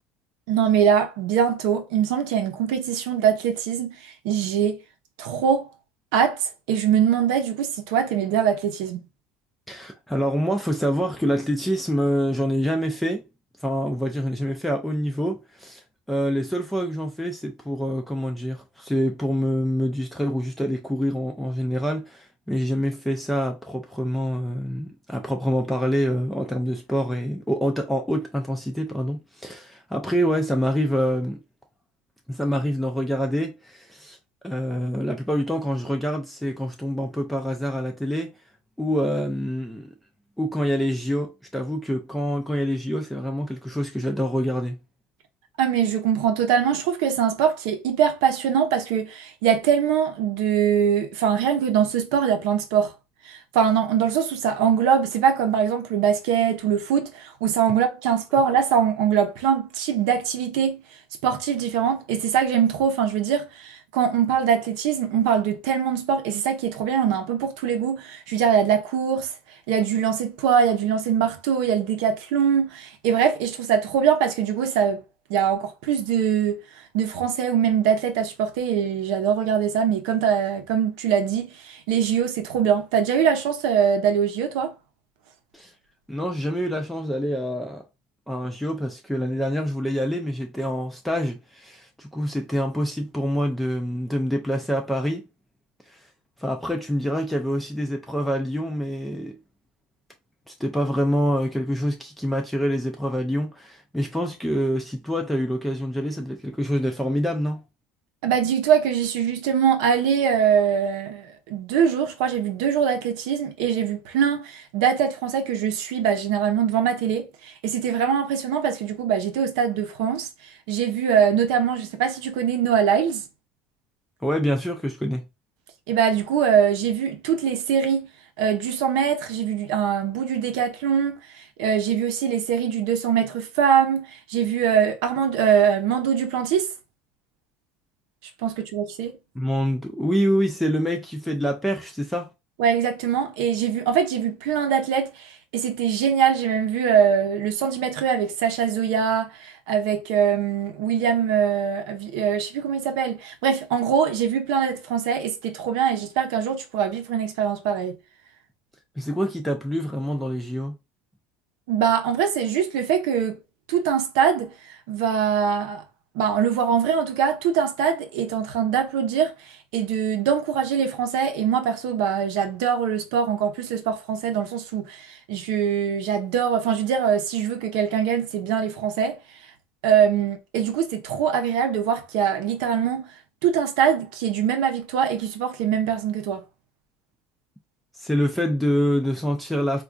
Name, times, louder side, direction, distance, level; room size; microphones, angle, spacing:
voice 1, 0.5-4.8 5.2-5.7 6.1-9.0 45.6-52.9 53.2-60.8 61.2-69.3 69.7-75.0 75.3-76.6 76.9-84.7 108.2-123.2 125.9-128.1 128.4-136.7 138.4-139.1 142.6-158.0 161.7-163.4 163.7-165.8 166.1-179.2 179.8-183.1 183.4-186.4, right 8 dB, 90° right, 0.6 m, -22 dB
voice 2, 9.7-13.2 13.6-31.4 32.3-34.2 34.4-38.3 38.8-39.9 40.4-44.8 85.5-85.7 86.1-87.8 88.3-95.3 95.9-96.0 96.4-99.4 100.5-107.6 124.2-125.2 139.4-142.3 159.0-160.7 187.9-189.8, equal, ahead, 0.3 m, -26 dB
4.5 x 2.2 x 2.5 m
cardioid pair, 180°, 3 cm